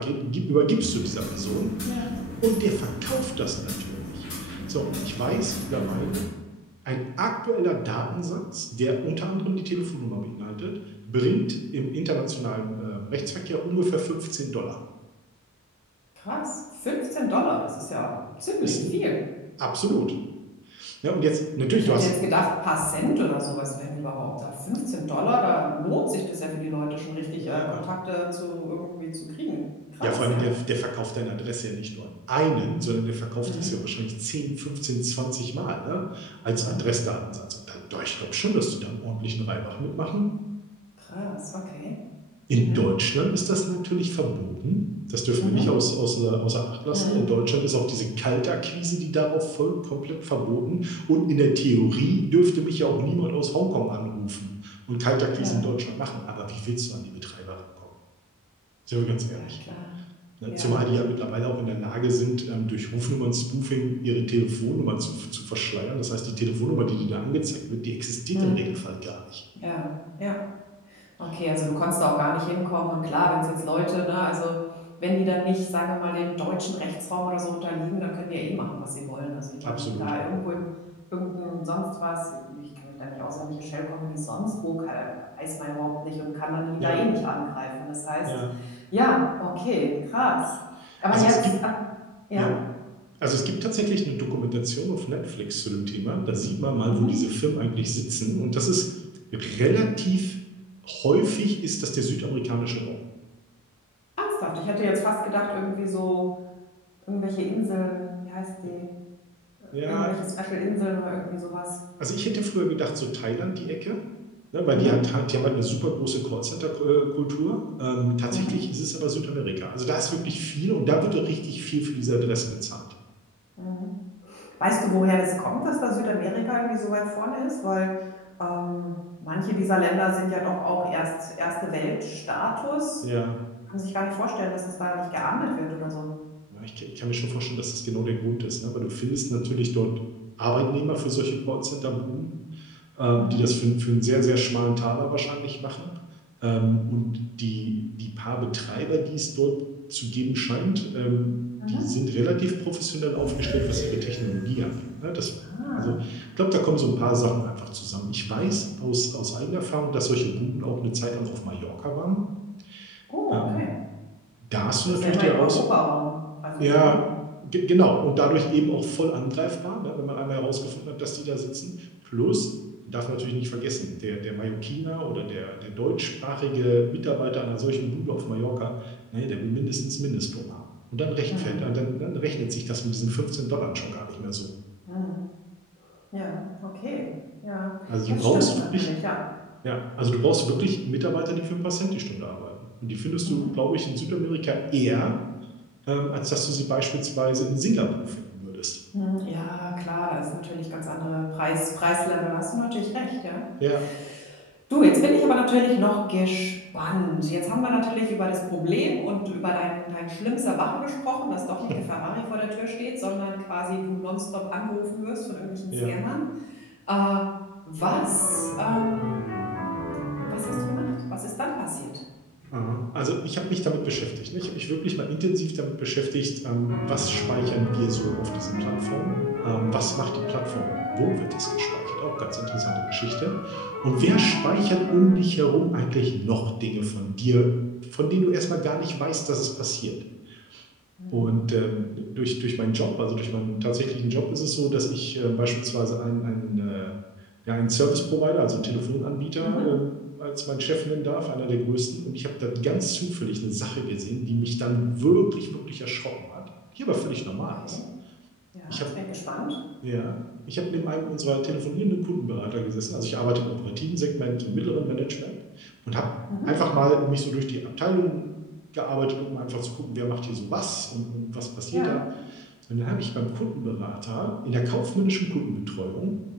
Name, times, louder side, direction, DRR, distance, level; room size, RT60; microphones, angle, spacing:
voice 1, 0.0-2.1 2.4-6.3 6.9-10.8 11.1-14.8 18.6-18.9 19.6-20.2 20.7-22.1 27.4-27.8 30.0-40.3 42.5-44.8 45.1-57.9 58.9-59.6 60.4-69.4 79.6-80.1 86.8-87.0 88.3-88.5 90.8-91.5 92.4-92.6 93.2-98.9 99.3-100.4 100.8-103.0 108.7-108.8 109.7-110.1 112.0-114.0 114.5-122.8 133.0-133.4 136.5-139.9 140.4-142.3 142.6-145.9 146.4-147.1 147.4-149.6 149.9-151.4 151.7-155.3 155.7-162.2 162.7-163.0 163.3-163.6 164.5-165.6 166.6-167.1 167.4-172.5 172.9-180.6 180.9-184.5 187.9-188.9 189.6-195.2 195.9-198.8 203.6-203.9 211.7-211.8 215.7-216.0 222.5-237.5 237.9-240.0 240.3-240.6 241.1-246.9 247.5-256.4 256.7-257.8 258.7-258.9 259.8-260.2 260.5-266.1 266.5-268.3 268.7-272.0 272.4-276.2, right 3 dB, 55° right, 3 dB, 0.3 m, -26 dB
sound 1, 0.8-6.2, left 1 dB, 55° left, 1.2 m, -34 dB
voice 2, 5.8-6.2 16.2-16.5 16.8-19.2 21.9-29.6 30.0-30.5 33.4-33.7 36.6-36.8 41.0-42.0 42.6-42.8 45.4-45.7 46.9-47.2 55.4-55.6 59.4-59.9 60.5-60.8 68.3-68.6 69.6-69.9 70.2-70.4 70.9-80.7 81.1-88.3 88.6-90.4 91.0-91.7 92.3-92.5 96.9-97.1 104.2-106.3 107.1-108.9 109.6-111.7 114.7-114.9 118.3-118.5 123.6-123.9 124.2-128.1 128.4-128.9 129.2-133.0 133.7-136.1 143.2-143.4 151.6-151.9 155.4-156.0 163.1-163.7 164.9-167.0 181.3-181.6 184.9-185.2 186.1-187.1 187.4-189.2 193.2-193.5 198.9-203.4 203.8-204.4 204.7-216.2 216.9-217.2 217.7-219.2 220.2-221.9 233.9-234.1 241.0-241.3 249.4-249.7 257.6-257.8 258.5-259.6 266.3-266.5 271.7-272.0, left 1 dB, 30° left, -3 dB, 0.6 m, -27 dB
sound 2, 153.1-156.2 156.7-156.8 158.4-158.7, equal, 15° right, 0.7 m, -33 dB
sound 3, 217.8-221.0 222.4-222.7 223.9-224.5 224.8-224.9 226.7-235.1, left 1 dB, 85° left, 1.2 m, -31 dB
2.5 x 2.3 x 2.7 m, 1.1 s
head